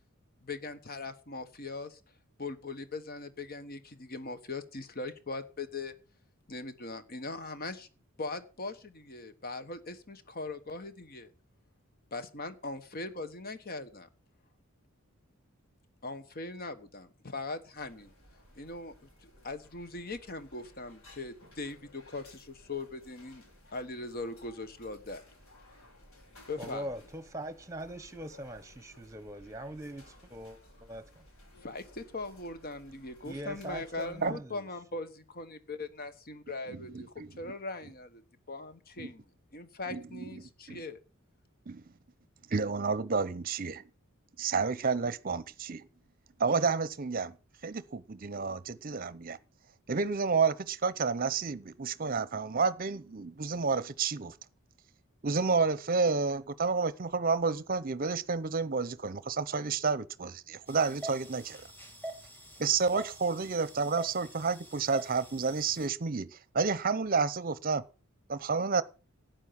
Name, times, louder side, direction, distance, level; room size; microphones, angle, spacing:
voice 1, 0.4-2.0 2.4-5.9 6.5-7.9 8.2-11.3 12.1-14.1 16.0-18.1 18.6-18.9 19.2-23.4 23.7-25.2 26.5-26.9 31.6-38.2 38.5-41.0, left 3 dB, 45° left, 1.3 m, -40 dB
sound 1, 17.8-34.3, left 1 dB, 80° left, 4.4 m, -58 dB
voice 2, 26.6-31.2 33.2-34.7, right 1 dB, 15° right, 1.2 m, -42 dB
voice 3, 36.7-37.3 39.0-39.1 39.9-40.2 40.7-40.8 41.7-41.8 42.5-43.8 44.4-45.9 46.4-47.3 47.6-49.4 49.9-54.3 55.2-61.6 62.6-67.8 68.3-68.8, right 4 dB, 40° right, 0.7 m, -30 dB
sound 2, 60.7-65.9, right 1 dB, 10° left, 2.3 m, -45 dB
12.0 x 9.2 x 5.9 m
head